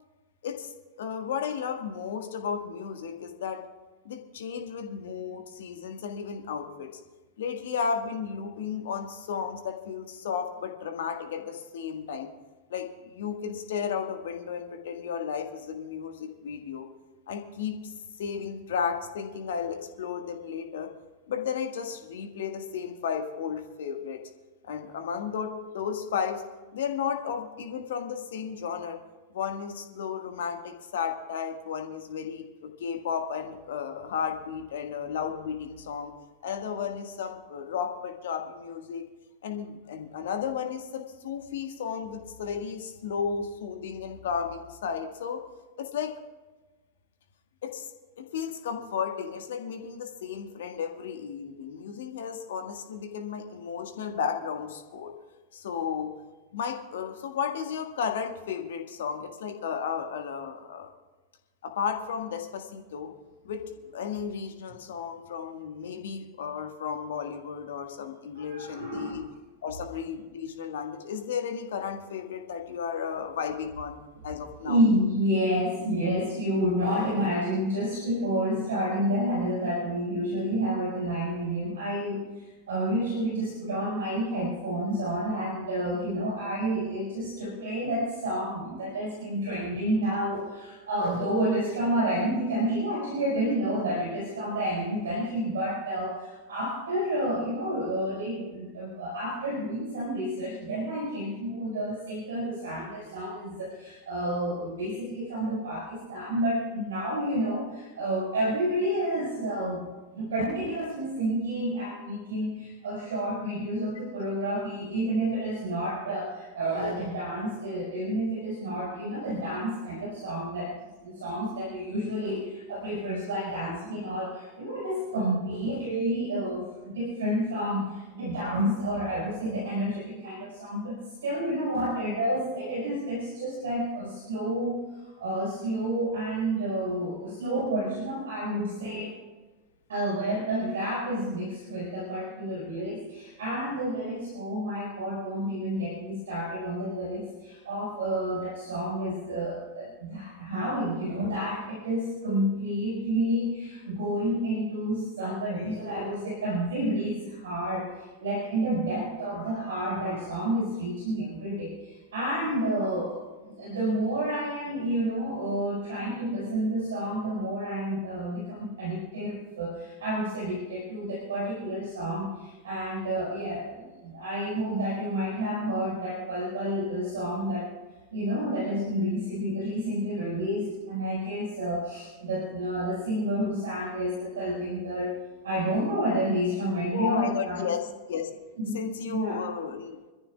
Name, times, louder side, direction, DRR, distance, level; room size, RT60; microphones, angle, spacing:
voice 1, 0.4-3.6 4.0-6.9 7.4-12.3 12.7-16.9 17.3-17.9 18.2-20.9 21.3-24.2 24.6-26.4 26.7-29.0 29.3-36.1 36.4-39.1 39.4-45.4 45.8-46.1 47.6-47.9 48.2-55.1 55.5-56.1 56.5-60.9 61.6-63.1 63.4-63.6 63.9-69.3 69.6-74.8 186.9-187.8 188.1-188.3 188.7-190.1, left 7 dB, 60° left, 5 dB, 1.7 m, -33 dB
voice 2, 68.3-69.2 74.6-120.7 121.0-139.1 139.9-177.7 178.1-185.2 185.4-187.6 188.6-188.8 189.0-189.4, equal, 65° right, -4 dB, 4.9 m, -30 dB
25.5 x 14.0 x 2.4 m, 1.2 s
figure-of-eight pair, 90°, 0 cm